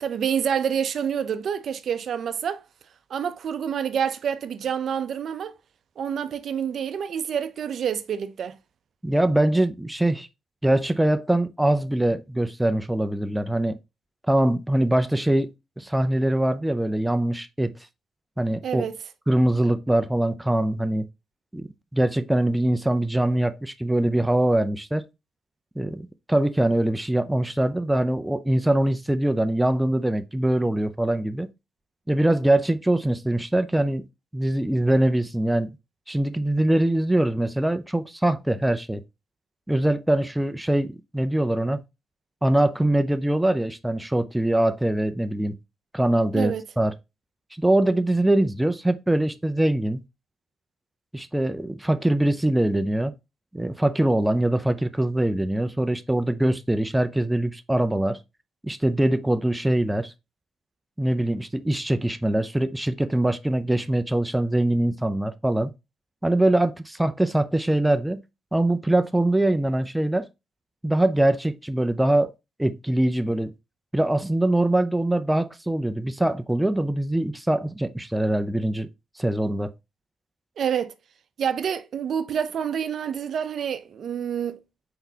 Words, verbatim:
Tabii benzerleri yaşanıyordur da keşke yaşanmasa. Ama kurgu mu hani gerçek hayatta bir canlandırma mı? Ondan pek emin değilim ama izleyerek göreceğiz birlikte. Ya bence şey gerçek hayattan az bile göstermiş olabilirler. Hani tamam hani başta şey sahneleri vardı ya böyle yanmış et. Hani o Evet. kırmızılıklar falan kan hani gerçekten hani bir insan bir canlı yakmış gibi öyle bir hava vermişler. Ee, tabii ki hani öyle bir şey yapmamışlardır da hani o insan onu hissediyordu. Hani yandığında demek ki böyle oluyor falan gibi. Ya biraz gerçekçi olsun istemişler ki hani dizi izlenebilsin. Yani şimdiki dizileri izliyoruz mesela çok sahte her şey. Özellikle hani şu şey ne diyorlar ona? Ana akım medya diyorlar ya işte hani Show T V, A T V ne bileyim Kanal D, Evet. Star. İşte oradaki dizileri izliyoruz. Hep böyle işte zengin, işte fakir birisiyle evleniyor. E, fakir oğlan ya da fakir kızla evleniyor. Sonra işte orada gösteriş, herkeste lüks arabalar, işte dedikodu şeyler, ne bileyim işte iş çekişmeler, sürekli şirketin başına geçmeye çalışan zengin insanlar falan. Hani böyle artık sahte sahte şeylerdi. Ama bu platformda yayınlanan şeyler daha gerçekçi böyle daha etkileyici böyle. Bir aslında normalde onlar daha kısa oluyordu. Bir saatlik oluyor da bu diziyi iki saatlik çekmişler herhalde birinci sezonda. Evet. Ya bir de bu platformda yayınlanan diziler hani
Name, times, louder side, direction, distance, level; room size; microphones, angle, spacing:
voice 1, 0.0-2.6 3.1-5.5 6.0-8.6 18.6-19.0 46.3-46.6 80.6-80.9 81.4-84.6, right 8 dB, 60° right, 0.5 m, -27 dB
voice 2, 9.0-10.3 10.6-13.8 14.3-15.5 15.8-17.7 18.4-18.8 19.3-21.1 21.5-25.0 25.8-31.5 32.1-34.0 34.3-35.7 36.1-39.0 39.7-41.8 42.4-45.6 45.9-46.9 47.5-50.0 51.1-53.1 53.5-58.2 58.6-60.1 61.0-65.7 66.2-68.2 68.5-70.3 70.8-72.3 72.6-73.5 73.9-78.9 79.2-79.7, right 1 dB, 5° right, 0.5 m, -23 dB
4.6 x 3.8 x 2.8 m
cardioid pair, 90°, 0 cm